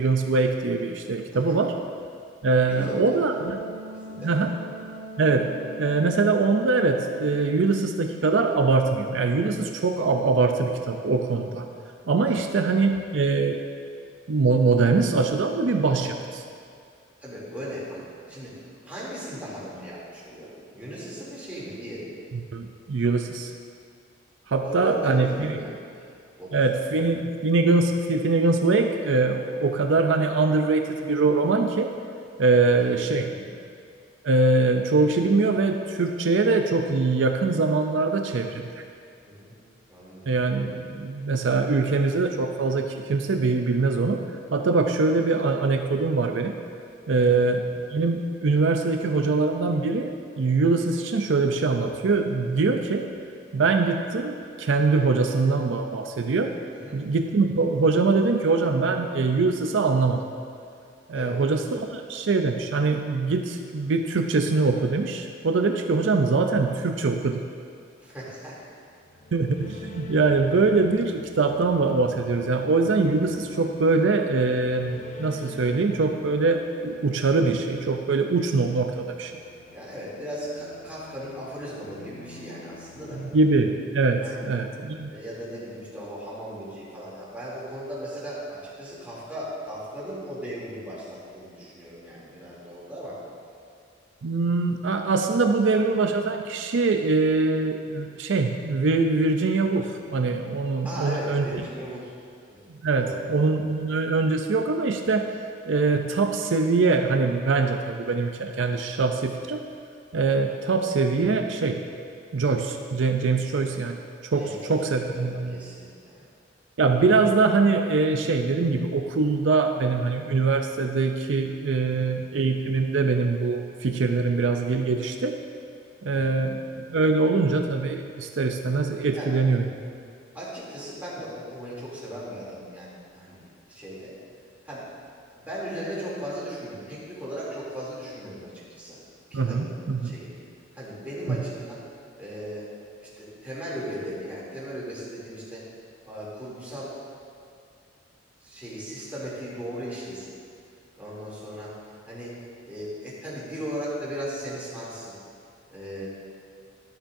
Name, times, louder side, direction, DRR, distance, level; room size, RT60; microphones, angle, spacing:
voice 1, 0.0-1.7 2.4-3.6 4.2-4.5 5.2-5.5 5.8-11.7 12.1-13.6 14.3-16.4 22.3-23.5 24.5-25.6 26.5-31.9 32.4-33.3 34.2-38.8 40.3-44.2 44.5-46.5 47.1-47.6 47.9-53.1 53.5-56.5 56.9-60.3 61.1-67.4 69.3-79.3 83.1-85.1 94.2-101.7 102.8-105.2 105.7-109.6 110.1-111.8 112.3-115.6 116.8-125.4 126.0-126.6 126.9-129.7 139.3-140.2 141.3-141.4, right 3 dB, 70° right, 5 dB, 0.5 m, -23 dB
voice 2, 2.7-3.2 4.1-4.3 12.2-12.4 17.2-18.5 18.8-22.1 24.6-25.6 26.3-26.8 33.1-33.5 39.2-39.5 39.9-40.3 47.2-47.3 56.7-57.0 61.1-61.4 68.0-68.7 79.7-83.2 84.2-84.5 85.1-93.2 100.8-102.1 102.5-102.6 103.0-103.2 114.4-116.2 121.8-122.1 126.1-126.3 129.1-129.3 130.3-133.4 133.7-134.1 134.6-134.8 135.3-139.0 139.3-139.7 140.0-140.4 140.7-141.8 142.2-142.7 143.0-145.6 146.0-146.9 148.4-150.3 151.0-151.7 152.1-152.3 152.6-155.1 155.7-156.1, equal, 10° right, -8 dB, 2.8 m, -37 dB
Wind instrument woodwind instrument, 3.1-7.9, right 2 dB, 55° left, 1.4 m, -41 dB
sound 1, 69.0-84.2, left 3 dB, 35° left, 0.5 m, -46 dB
13.0 x 11.5 x 2.7 m, 2.3 s
head